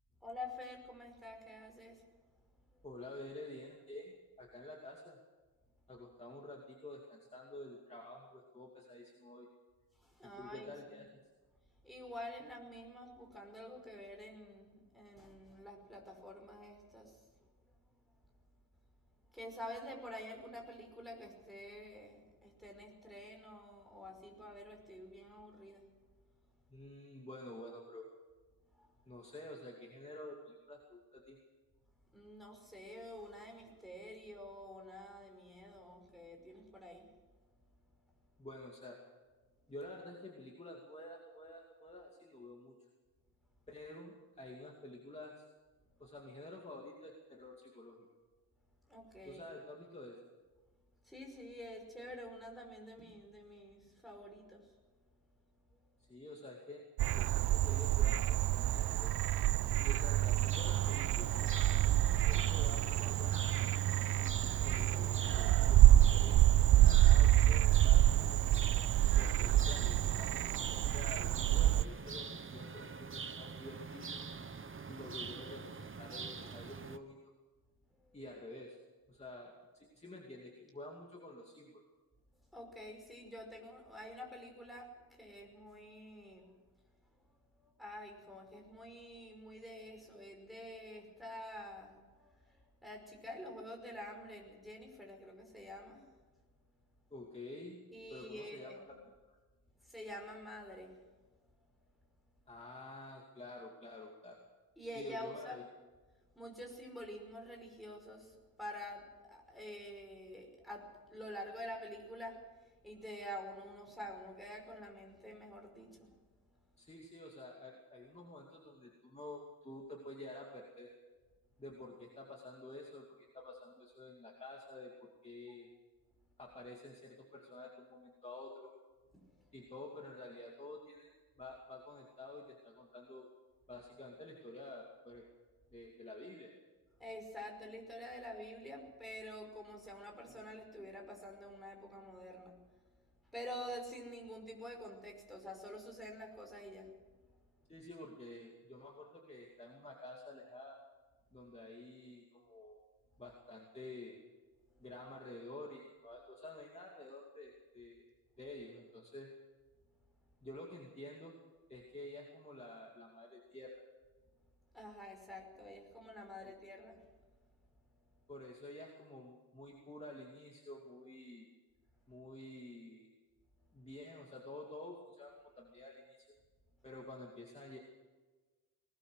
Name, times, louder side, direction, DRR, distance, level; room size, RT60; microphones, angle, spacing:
voice 1, 0.2-2.0 10.0-11.0 11.8-17.3 19.3-25.9 28.7-28.9 32.1-37.1 48.9-49.4 51.0-54.7 55.7-55.8 78.0-78.2 82.5-86.5 87.6-96.0 97.9-98.9 99.8-101.0 104.8-105.6 106.4-112.4 112.8-116.2 129.1-129.5 137.0-142.5 143.3-146.9 164.7-167.0, left 1 dB, ahead, 0 dB, 5.5 m, -48 dB
voice 2, 2.8-5.2 5.9-9.5 10.2-11.2 26.7-28.1 29.1-31.4 38.4-39.0 39.7-42.8 43.7-45.5 46.0-48.0 49.2-50.3 56.0-56.8 57.1-59.1 59.8-61.3 62.2-63.4 64.2-68.6 69.1-74.2 74.9-77.2 78.1-78.8 79.1-81.8 97.1-97.8 98.1-99.4 102.5-104.4 104.9-105.6 116.8-120.9 121.6-125.7 126.4-128.7 129.5-131.1 131.4-133.3 133.7-135.3 135.7-136.5 147.7-150.8 151.3-152.8 153.2-154.2 154.8-158.0 158.4-159.3 160.4-161.4 161.7-163.8 166.4-166.5 168.3-171.5 172.1-173.1 173.7-176.3 176.8-177.8, left 2 dB, 15° left, -1 dB, 2.6 m, -50 dB
Frog, 57.0-71.8, right 14 dB, 85° right, 0.5 m, -27 dB
sound 1, 60.4-77.0, right 5 dB, 35° right, 1.0 m, -45 dB
20.0 x 20.0 x 6.4 m, 1.3 s
wide cardioid pair, 145°, 38 cm